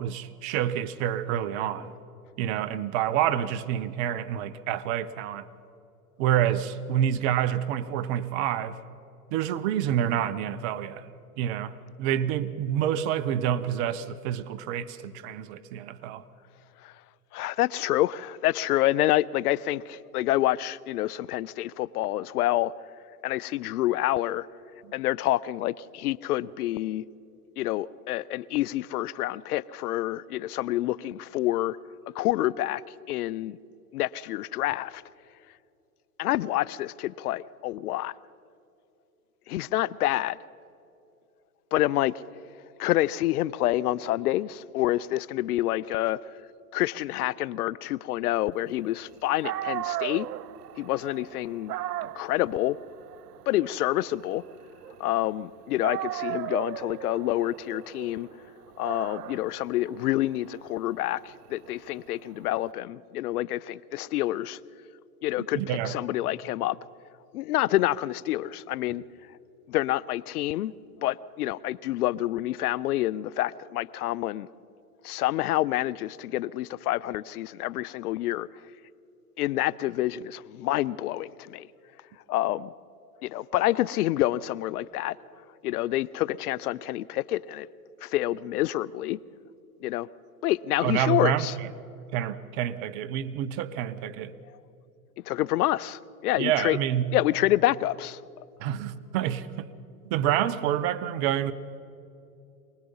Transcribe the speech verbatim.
was showcased very early on, you know, and by a lot of it just being inherent in like athletic talent. Whereas when these guys are twenty-four, twenty-five, there's a reason they're not in the N F L yet. You know, they, they most likely don't possess the physical traits to translate to the N F L. That's true. That's true. And then I like I think like I watch, you know, some Penn State football as well, and I see Drew Aller, and they're talking like he could be, you know, a, an easy first round pick for, you know, somebody looking for a quarterback in next year's draft. And I've watched this kid play a lot. He's not bad, but I'm like, could I see him playing on Sundays? Or is this going to be like a Christian Hackenberg two point oh, where he was fine at Penn State? He wasn't anything incredible, but he was serviceable. Um, you know, I could see him going to like a lower tier team, uh, you know, or somebody that really needs a quarterback that they think they can develop him. You know, like I think the Steelers, you know, could pick yeah. somebody like him up. Not to knock on the Steelers. I mean, they're not my team, but, you know, I do love the Rooney family, and the fact that Mike Tomlin somehow manages to get at least a five hundred season every single year in that division is mind-blowing to me. Um, you know, but I could see him going somewhere like that. You know, they took a chance on Kenny Pickett, and it failed miserably. You know, wait, now oh, he's yours. Kenny Pickett. We we took Kenny Pickett. You took him from us. Yeah, you yeah, trade, I mean, yeah, we traded backups. Like, the Browns quarterback room going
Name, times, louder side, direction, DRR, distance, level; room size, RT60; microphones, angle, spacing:
voice 1, 0.0-1.9 2.4-5.4 6.2-8.8 9.3-11.1 11.4-11.7 12.0-16.2 24.8-24.9 65.5-65.9 90.8-91.7 92.1-94.3 96.4-97.2 98.6-99.7 100.1-101.5, right 10 dB, 45° right, 15 dB, 1.0 m, -28 dB
voice 2, 17.3-22.7 23.2-24.5 24.9-27.0 27.6-31.8 32.1-32.8 33.1-33.6 33.9-35.0 36.2-38.1 39.5-40.4 41.7-42.1 42.8-46.2 46.7-50.3 50.8-51.7 52.0-52.8 53.5-54.4 55.0-58.3 58.8-64.6 65.2-66.8 67.3-69.0 69.7-70.7 71.0-74.5 75.0-78.5 79.4-81.7 82.3-82.7 83.2-85.2 85.6-87.7 88.0-89.2 89.8-90.1 90.4-91.5 95.3-96.8 97.1-98.2, left 15 dB, 70° left, 21 dB, 0.6 m, -27 dB
Dog, 49.1-49.2 49.4-55.5 55.8-62.6, right 13 dB, 85° right, 0.6 m, -37 dB
24.5 x 19.5 x 5.5 m, 2.7 s
hypercardioid pair, 120°, 47 cm